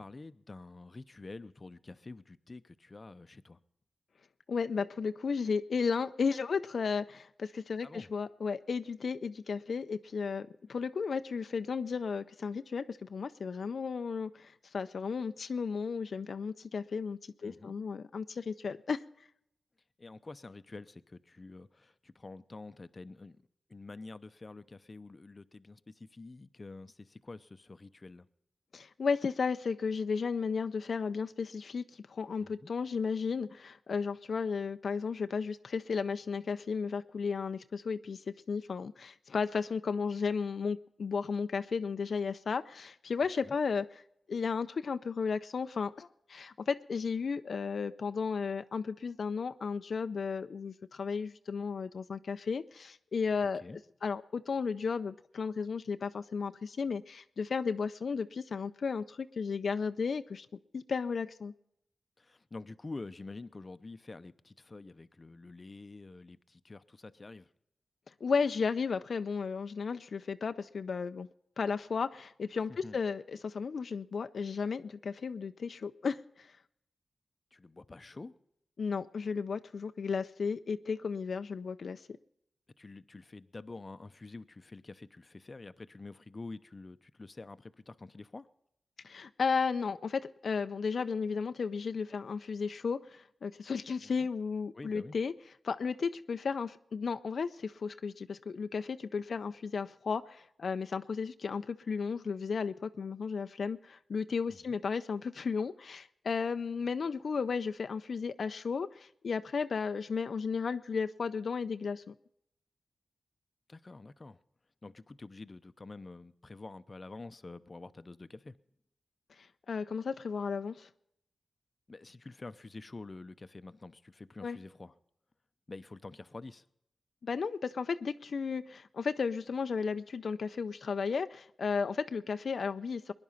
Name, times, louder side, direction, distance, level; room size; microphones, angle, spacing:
voice 1, 0.0-3.6 7.8-8.1 17.4-17.8 20.0-23.4 23.7-28.3 32.4-32.7 43.5-43.6 53.5-53.8 62.2-67.5 72.8-73.0 77.5-78.3 82.8-88.5 94.0-94.3 94.7-95.2 104.5-104.8 113.7-114.4 114.8-118.6 121.9-124.9 125.7-126.7, left 3 dB, 35° left, 0.7 m, -48 dB
voice 2, 4.5-19.0 28.7-44.0 44.3-53.6 54.0-60.5 60.7-61.5 68.2-71.3 71.6-76.5 78.8-82.1 89.0-95.3 95.6-112.1 119.4-120.9 124.4-124.6 127.2-133.1, left 5 dB, 70° left, 0.5 m, -34 dB
21.0 x 10.5 x 5.6 m
wide cardioid pair, 80°, 0 cm